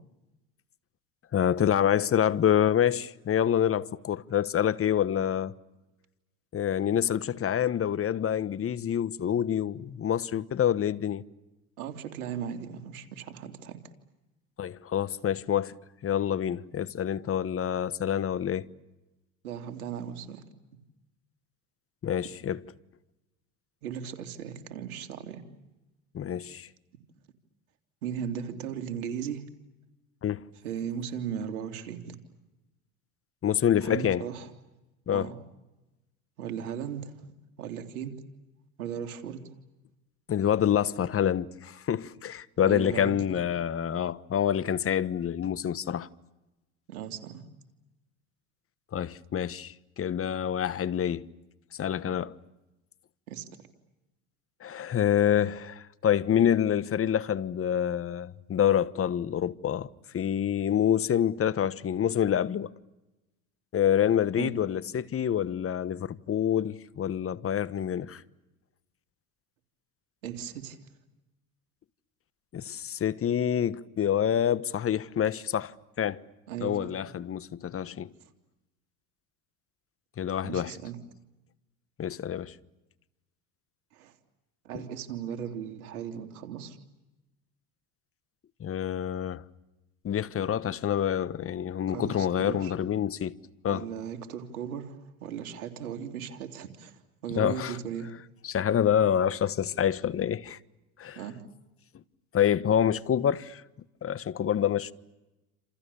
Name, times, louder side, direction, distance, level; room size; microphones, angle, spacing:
voice 1, 1.3-5.5 6.5-11.2 14.6-15.7 16.0-18.7 22.0-22.6 26.1-26.7 30.2-30.5 33.4-34.3 35.1-35.3 40.3-46.1 48.9-51.3 51.7-52.4 54.6-59.9 60.1-62.7 63.7-68.2 72.5-76.2 76.6-78.1 80.2-80.7 82.0-82.5 84.7-84.8 88.6-89.4 90.0-93.4 93.6-93.9 97.3-97.8 98.4-100.6 101.0-101.2 102.3-103.6 104.0-104.9, left 9 dB, 30° left, 1.3 m, -27 dB
voice 2, 11.8-13.8 19.4-20.4 23.8-25.4 28.0-29.4 30.6-32.2 33.8-34.5 35.1-35.4 36.4-37.3 37.6-38.1 38.8-39.4 42.7-43.2 46.9-47.4 53.3-53.5 64.4-64.5 70.2-70.8 76.5-76.9 78.2-78.3 80.4-81.0 83.9-84.1 84.6-86.8 91.9-92.7 93.6-98.1 101.1-101.4, right 8 dB, 85° right, 3.1 m, -37 dB
29.0 x 28.0 x 7.1 m
hypercardioid pair, 85°, 42 cm